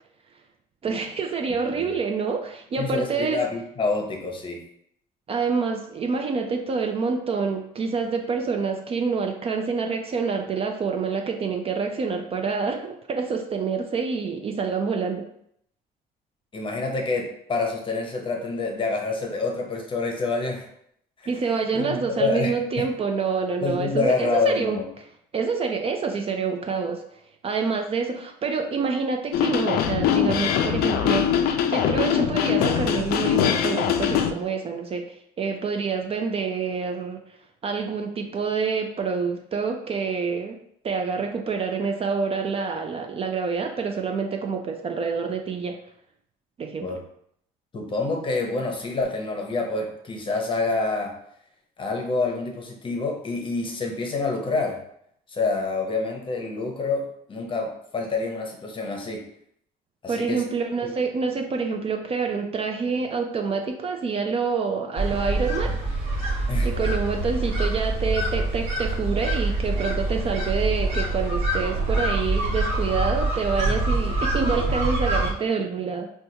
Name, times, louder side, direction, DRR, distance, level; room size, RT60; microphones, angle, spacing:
voice 1, 0.8-3.4 5.3-15.3 21.3-24.8 25.3-27.0 27.4-37.2 37.6-40.6 40.8-45.8 46.6-47.0 60.1-65.7 66.6-76.1, right 5 dB, 35° right, 4 dB, 0.4 m, -27 dB
voice 2, 2.8-4.6 16.5-20.7 21.7-22.9 23.6-24.9 46.8-47.0 47.7-51.1 51.8-54.8 55.3-59.2 60.0-60.4 60.8-60.9 66.5-66.7, left 3 dB, 30° left, 2 dB, 0.7 m, -27 dB
sound 1, 29.3-34.3, left 9 dB, 70° left, 0.4 m, -22 dB
sound 2, 65.0-75.3, right 2 dB, 80° right, 1.3 m, -25 dB
4.2 x 2.3 x 2.7 m, 0.70 s
cardioid pair, 110°, 17 cm